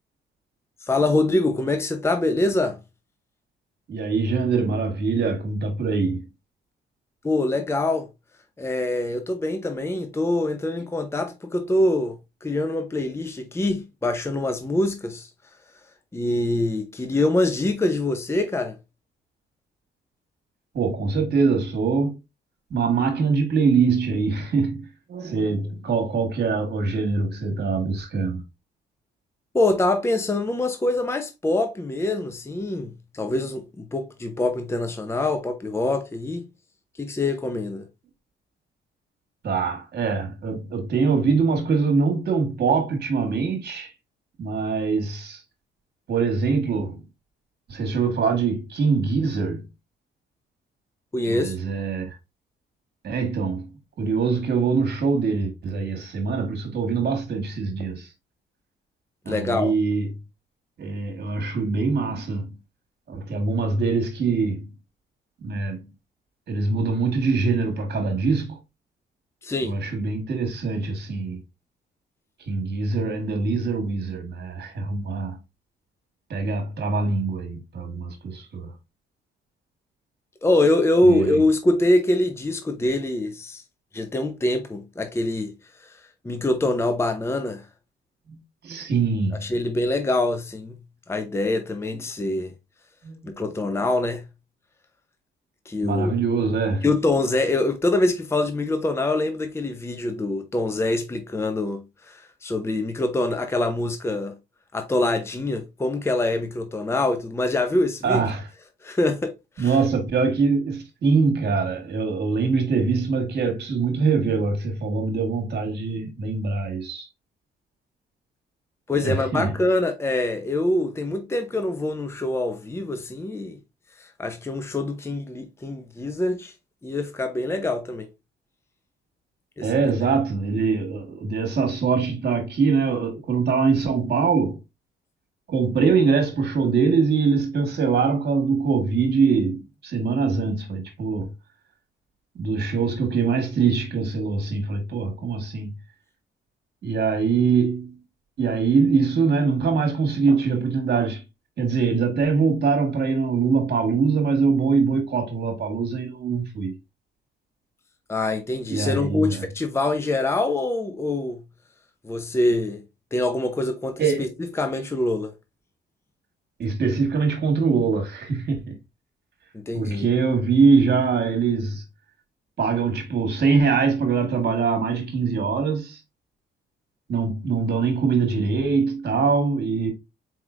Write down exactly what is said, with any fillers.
Fala, Rodrigo, como é que você tá? Beleza? E aí, Jander, maravilha, como tá por aí? Pô, legal. É, eu tô bem também, tô entrando em contato porque eu tô criando uma playlist aqui, baixando umas músicas e queria umas dicas de você, cara. Pô, com certeza, sou uma máquina de playlist aí. Você, qual, qual que é o gênero que você tá buscando? Pô, eu tava pensando em umas coisas mais pop mesmo, assim, talvez um um pouco de pop internacional, pop rock aí. O que que você recomenda? Tá, é, eu, eu tenho ouvido umas coisas não tão pop ultimamente, mas, por exemplo, não sei se você ouviu falar de King Gizzard, Conheço. mas é, é, então, curioso que eu vou no show deles aí essa semana, por isso eu tô ouvindo bastante esses dias. Legal. Aí é, eu acho bem massa. Tem algumas deles que, né, eles mudam muito de gênero para cada disco. Eu Sim. acho bem interessante, assim, King Gizzard and the Lizard Wizard, né? É uma pega trava-língua aí para algumas pessoas. Oh, eu, eu, eu É, escutei aquele disco deles já tem um tempo, aquele Microtonal Banana. sim, Achei ele bem legal, assim. A ideia também de ser microtonal, né? Que o, maravilhoso, que é. o Tom Zé. Eu, toda vez que falo de microtonal, eu lembro daquele vídeo do Tom Zé explicando sobre microtonal, aquela música Atoladinha, como que ela é microtonal e tudo. Mas já viu esse vídeo? Ah, nossa, pior que sim, cara. Eu, eu lembro de ter visto, mas que eu preciso muito rever agora que você falou, me deu vontade de lembrar isso. Pois é, mas bacana. É, eu tem muito tempo que eu não vou num show ao vivo, assim, e acho que um show do King, Li- King Gizzard ia ficar bem legal também. Esse É, daí. exato. Ele, eu dei essa sorte de estar aqui, né? Eu- Quando eu estava em São Paulo, comprei o ingresso pro show deles e eles cancelaram por causa do Covid semanas antes. Foi tipo dos shows que eu fiquei mais triste que cancelou assim. Falei, porra, como assim? E aí, e aí isso, né? Nunca mais consegui tive a oportunidade. Quer dizer, eles até voltaram para ir no Lula Palusa, mas eu boi- boicoto o Lula Palusa e não, não fui. Ah, entendi. E Você não aí, curte festival em geral ou, ou você tem alguma coisa contra é, especificamente o Lula? especificamente contra o Lula. Porque Entendi. eu vi já eles pagam tipo cem reais pra galera trabalhar mais de quinze horas, não, não dão nem comida direito e tal, e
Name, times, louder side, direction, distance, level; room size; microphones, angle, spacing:
voice 1, 0.8-2.8 7.2-8.1 8.6-15.3 16.1-18.8 29.5-36.4 37.0-37.8 51.1-51.6 59.3-59.7 69.4-69.8 80.4-83.6 83.9-85.5 85.8-85.9 86.2-87.6 89.4-90.8 91.1-92.5 93.2-94.2 95.7-96.1 96.8-104.3 104.7-108.2 108.8-109.7 118.9-123.6 124.0-126.5 126.8-128.1 129.6-129.9 158.1-161.4 162.0-162.8 163.1-164.3 164.6-165.3 169.5-170.1, left 2 dB, 15° left, 0.7 m, -24 dB
voice 2, 3.9-6.3 20.7-22.1 22.7-28.4 39.4-43.9 44.4-45.4 46.1-47.0 47.7-49.7 51.3-52.1 53.0-58.1 59.2-60.1 60.8-62.6 63.1-64.7 65.4-65.9 66.5-68.6 69.6-71.4 72.4-75.4 76.3-78.7 81.0-81.4 88.3-88.4 88.6-89.5 93.0-93.3 95.8-96.8 108.0-108.5 109.6-117.1 118.9-119.5 129.6-134.6 135.5-141.3 142.3-145.7 146.8-148.0 148.4-151.2 151.6-156.7 158.7-159.5 164.0-164.3 166.6-168.8 169.7-171.8 172.6-176.0 177.1-179.9, right 5 dB, 55° right, 1.6 m, -23 dB
4.6 x 3.7 x 2.5 m
cardioid pair, 90°, 20 cm